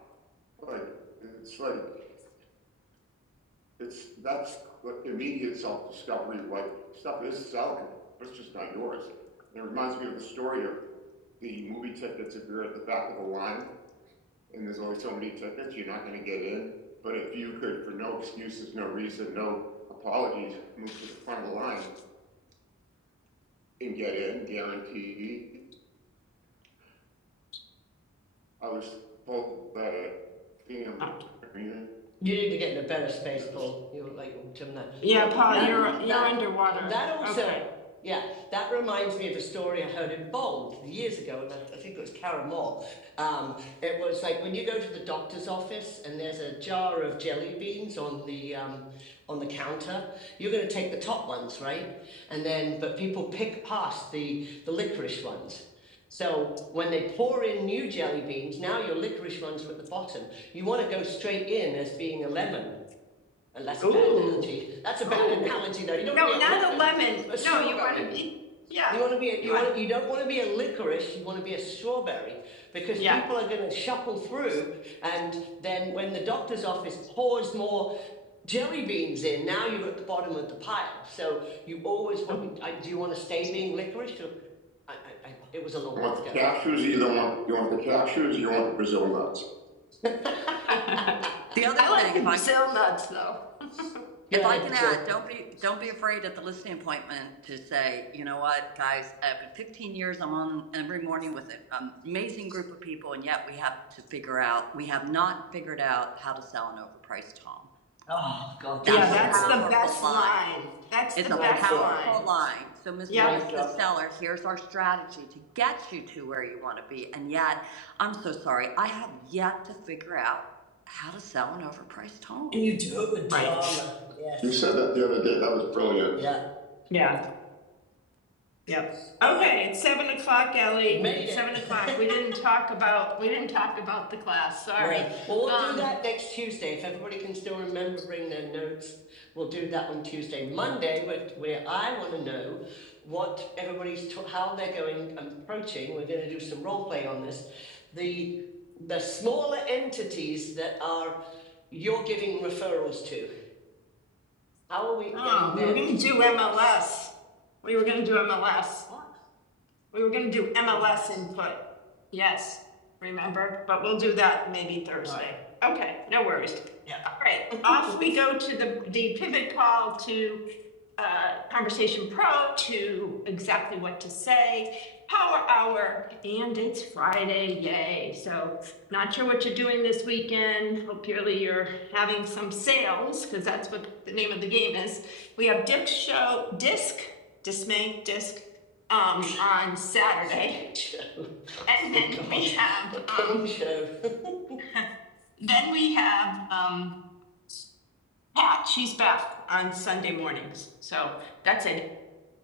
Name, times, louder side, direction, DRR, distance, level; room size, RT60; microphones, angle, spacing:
voice 1, 1.2-1.8 3.9-4.4 4.8-6.7 6.9-7.9 8.2-9.1 9.5-10.8 11.4-13.6 14.5-16.7 17.0-19.6 20.0-21.9 23.8-25.4 28.6-28.9 29.3-30.1 30.7-31.1 31.5-31.8 33.4-33.5 35.1-36.3 86.0-89.4 124.4-126.1, right 1 dB, 35° right, 1 dB, 0.9 m, -31 dB
voice 2, 32.2-35.0 35.5-35.7 36.0-36.3 36.7-37.6 38.0-62.7 63.5-66.8 67.3-68.0 68.9-78.1 78.4-84.3 84.9-86.4 90.0-91.6 91.9-92.0 93.7-93.9 94.3-94.9 108.1-109.5 111.3-111.9 113.1-113.7 122.5-124.4 126.2-126.4 128.9-129.5 130.9-132.0 134.8-148.3 148.8-153.4 154.7-156.5 158.9-159.0 160.6-161.0 165.0-165.3 166.9-167.0 189.2-189.5 190.3-190.4 190.7-191.7 192.1-194.6, right 1 dB, 5° left, 0 dB, 1.0 m, -32 dB
voice 3, 35.0-36.9 37.2-37.6 63.8-64.5 65.1-65.5 66.1-68.2 68.7-69.0 69.4-69.6 73.0-73.2 82.3-82.4 90.7-91.0 91.8-93.3 108.9-112.1 113.1-113.3 123.3-123.8 126.9-127.1 128.7-128.8 129.2-131.0 131.4-135.0 135.5-135.8 155.1-157.1 157.6-158.8 159.9-161.5 162.1-162.6 163.0-165.3 165.6-166.5 167.2-170.4 171.0-176.0 176.2-183.8 184.1-187.1 187.4-188.3 188.9-190.6 191.7-193.4 194.6-194.8 195.4-196.9 197.5-197.6 198.3-201.8, left 3 dB, 70° left, 5 dB, 0.7 m, -26 dB
voice 4, 91.6-92.4 94.3-107.6 108.9-110.4 111.2-120.5 120.9-122.6 127.1-127.2, right 7 dB, 80° right, 10 dB, 0.4 m, -30 dB
7.0 x 2.7 x 5.1 m, 1.2 s
head